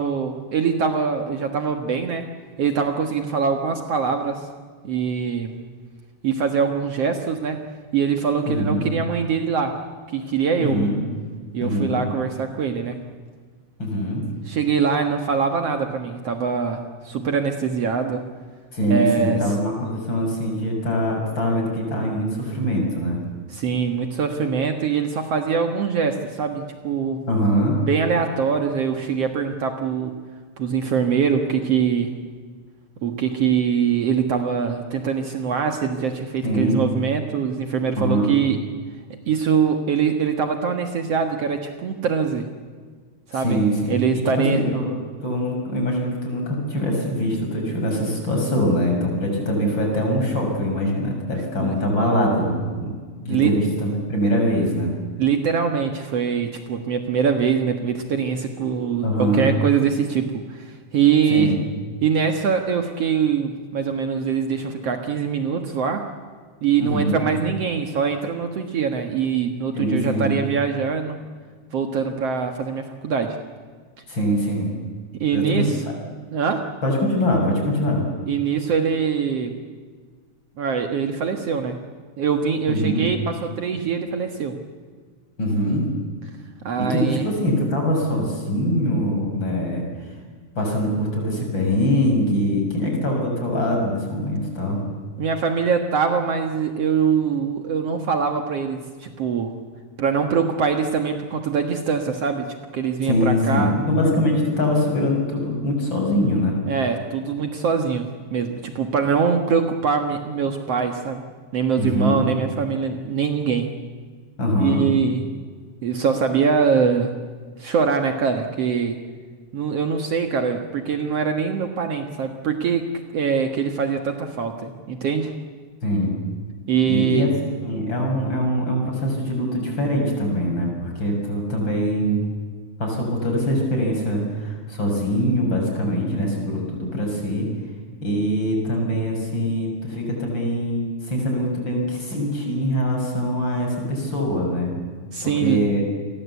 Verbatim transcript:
ele, tava, ele já estava bem, né? Ele estava conseguindo falar algumas palavras e, e fazer alguns gestos, né? E ele falou que ele não queria a mãe dele lá, que queria eu. E eu fui lá conversar com ele, né? Cheguei lá e não falava nada pra mim, tava super anestesiado. Sim, é... você tava numa condição assim de tá, tava vendo que tava em muito sofrimento, né? Sim, muito sofrimento, e ele só fazia alguns gestos, sabe? Tipo, uhum. bem aleatórios. Aí eu cheguei a perguntar pro, pros enfermeiros o que que, o que que ele tava tentando insinuar, se ele já tinha feito Sim. aqueles movimentos. Os enfermeiros uhum. falou que isso, ele, ele tava tão anestesiado que era tipo um transe, sabe? Sim, sim. Ele estaria... Eu, eu, eu imagino que tu nunca tivesse visto tu nessa situação, né? Então pra ti também foi até um choque, eu imagino. Tu deve ficar muito abalado. Li... Primeira vez, né? Literalmente, foi tipo minha primeira vez, minha primeira experiência com uhum. qualquer coisa desse tipo. E, e nessa eu fiquei, mais ou menos, eles deixam ficar quinze minutos lá e não uhum. entra mais ninguém, só entra no outro dia, né? E no outro sim, dia eu já estaria viajando, voltando pra fazer minha faculdade. Sim, sim. E eu nisso... Hã? Pode continuar, pode continuar. E nisso ele... Ah, ele faleceu, né? Eu vim, eu cheguei, passou três dias e ele faleceu. Uhum. Aí... Então, tipo assim, tu tava sozinho, né? Passando por todo esse perrengue. Quem é que tava do outro lado nesse momento e tal? Minha família tava, mas eu, eu não falava pra eles, tipo, pra não preocupar eles também por conta da distância, sabe? Tipo, que eles vinham sim, pra cá. Sim. Então, basicamente, tu tava superando tudo muito sozinho, né? É, tudo muito sozinho mesmo. Tipo, pra não preocupar meus pais, sabe? Nem meus irmãos, uhum. nem minha família, nem ninguém. Uhum. E eu só sabia chorar, né, cara? Que eu não sei, cara, porque ele não era nem meu parente, sabe? Por que, é, que ele fazia tanta falta, entende? Sim. E, e assim, é um, é, um, é um processo de luto diferente também, né? Porque tu também passou por toda essa experiência sozinho, basicamente, né? Segurou tudo pra si. E também, assim, tu fica também sem saber muito bem o que sentir em relação a essa pessoa, né? Sim. Porque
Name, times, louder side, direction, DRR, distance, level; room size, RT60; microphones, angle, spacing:
voice 1, 0.0-2.3 2.6-4.5 4.8-5.5 6.2-7.6 7.9-9.8 10.1-10.8 11.5-13.0 14.5-18.2 18.9-19.4 23.5-27.2 27.9-30.2 30.6-32.1 33.0-38.6 39.3-42.5 43.3-43.6 43.9-44.6 51.6-51.7 53.3-53.5 55.2-61.6 62.0-66.1 66.6-71.2 71.7-73.4 75.2-75.8 76.3-76.7 78.3-79.6 80.6-81.8 82.2-84.6 86.6-87.3 95.2-99.5 100.0-103.7 106.7-111.2 111.5-113.7 114.6-115.3 115.8-117.2 117.6-119.0 119.5-125.3 126.7-127.3 145.1-145.6, right 6 dB, 55° right, 5 dB, 2.4 m, -23 dB
voice 2, 8.5-8.9 10.6-11.0 11.6-12.0 13.8-14.2 18.7-23.2 27.3-27.8 36.4-36.9 38.0-38.4 43.3-44.9 45.2-52.9 53.2-54.9 59.0-59.5 61.3-61.6 66.8-67.2 69.8-70.4 74.1-74.7 75.3-75.9 76.8-78.1 82.7-83.1 85.4-85.9 86.8-89.8 90.6-94.8 103.0-106.5 111.8-112.3 114.4-114.9 125.8-126.2 126.9-132.2 132.8-137.5 138.0-144.7 145.4-145.8, equal, 35° left, 1 dB, 7.2 m, -23 dB
30.0 x 23.0 x 8.3 m, 1.5 s
omnidirectional pair, 3.5 m